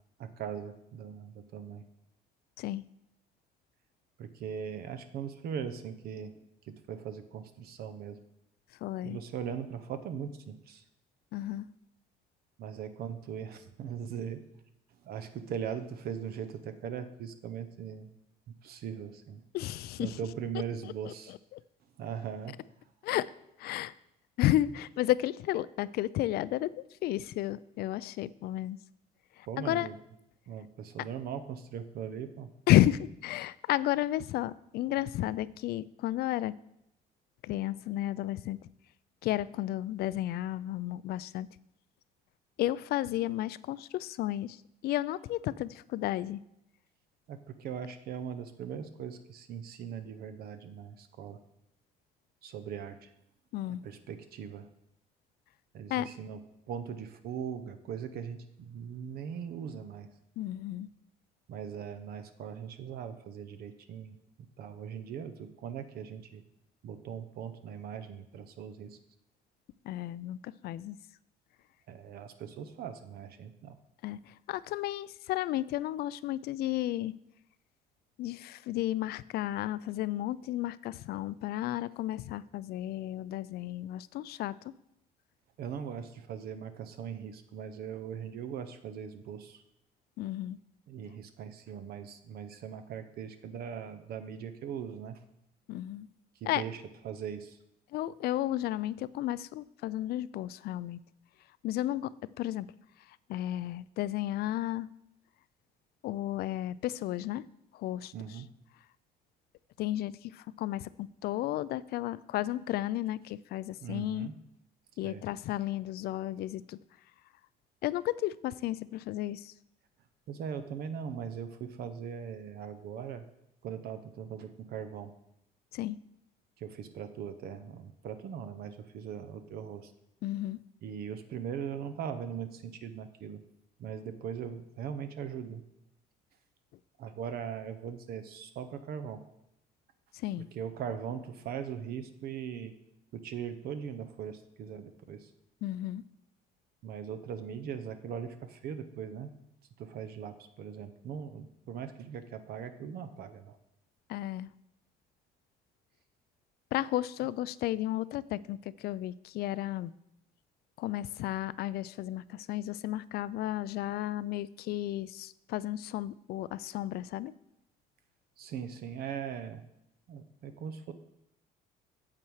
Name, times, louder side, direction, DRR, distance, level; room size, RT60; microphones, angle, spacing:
voice 1, 0.2-1.8 4.2-6.4 6.6-8.2 9.0-10.8 12.6-14.4 15.0-18.1 18.6-19.4 20.0-21.3 22.0-22.6 29.5-30.0 30.5-32.5 47.3-51.4 52.4-53.1 53.7-54.7 55.7-56.4 56.7-60.1 61.5-64.2 64.6-66.4 66.8-69.0 71.9-73.8 85.6-89.6 90.9-95.2 96.4-97.6 108.1-108.5 113.8-114.3 115.0-115.2 120.3-123.2 123.6-125.1 126.6-129.9 130.8-133.4 133.8-135.6 137.0-139.2 140.5-142.7 143.1-145.3 146.8-149.3 149.8-153.6 168.4-169.6 170.1-170.9, right 8 dB, 65° right, 9 dB, 0.8 m, -40 dB
voice 2, 8.8-9.2 11.3-11.7 19.5-20.2 21.0-21.6 23.0-23.3 23.6-23.9 24.4-28.8 29.4-29.9 32.7-36.5 37.4-38.6 39.2-41.5 42.6-46.4 53.5-53.8 55.9-56.1 60.4-60.9 69.8-71.0 74.0-77.1 78.2-84.7 90.2-90.6 95.7-96.1 96.4-96.6 97.9-101.0 101.6-102.7 103.3-104.9 106.0-107.5 107.7-108.1 109.8-114.3 115.0-116.8 117.8-119.5 125.7-126.0 130.2-130.6 140.1-140.5 145.6-146.0 154.1-154.5 156.7-159.9 160.8-167.3, left 14 dB, 70° left, 19 dB, 0.4 m, -33 dB
8.6 x 7.6 x 4.7 m, 0.80 s
cardioid pair, 110°, 17 cm